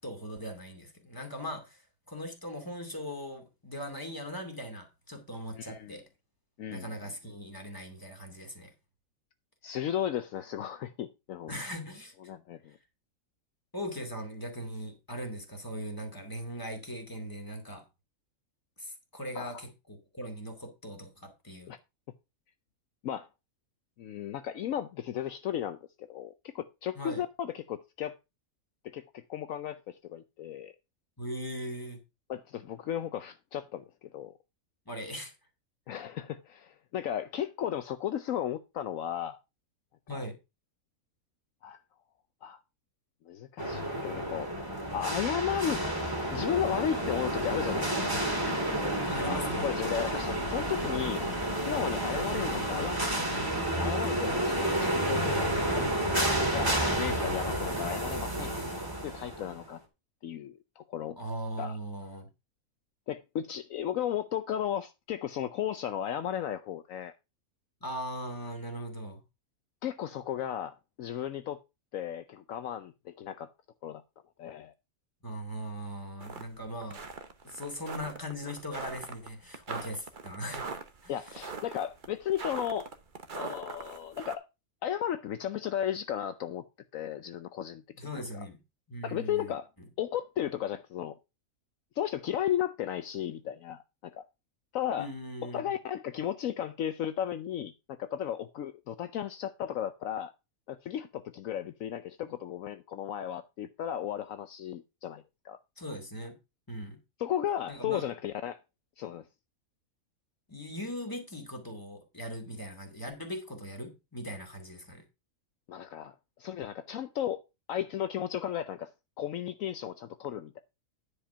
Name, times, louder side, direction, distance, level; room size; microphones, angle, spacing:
voice 1, 0.0-1.8 2.1-6.0 6.7-8.7 11.5-12.1 13.7-17.8 18.8-21.7 27.0-27.2 31.2-32.0 34.9-35.3 40.1-40.3 49.1-49.7 61.2-62.3 67.8-69.2 75.2-77.0 77.4-80.6 81.0-81.5 87.9-88.6 88.9-89.5 95.0-95.6 105.8-106.4 106.7-107.0 107.7-108.0 110.5-115.0, equal, 15° left, 2.4 m, -39 dB
voice 2, 5.6-6.0 6.6-7.1 9.6-11.5 12.3-12.7 19.3-19.6 21.7-21.8 23.0-23.3 24.0-28.1 28.9-30.7 32.3-34.3 35.9-39.4 40.1-40.3 41.6-41.8 42.4-42.6 43.3-44.5 44.9-45.8 46.3-48.2 48.6-48.9 49.3-49.4 49.6-51.2 51.6-53.0 53.8-55.8 56.1-56.7 57.0-58.5 59.0-59.8 60.2-61.2 61.6-61.8 63.1-67.1 69.8-71.6 71.9-73.5 73.8-74.0 74.4-74.7 81.1-82.9 83.3-84.4 84.8-86.6 86.9-87.8 88.3-88.5 89.0-89.7 90.0-91.2 92.0-94.2 94.7-95.1 95.4-97.7 98.0-100.3 100.7-105.6 107.2-108.6 109.0-109.2 115.7-117.4 117.7-118.9 119.2-120.6, left 10 dB, 70° left, 1.0 m, -35 dB
sound 1, 43.6-59.6, right 1 dB, 15° right, 2.2 m, -30 dB
sound 2, 76.2-76.4 76.8-84.3, right 4 dB, 40° right, 1.0 m, -41 dB
10.0 x 5.1 x 5.6 m
omnidirectional pair, 1.5 m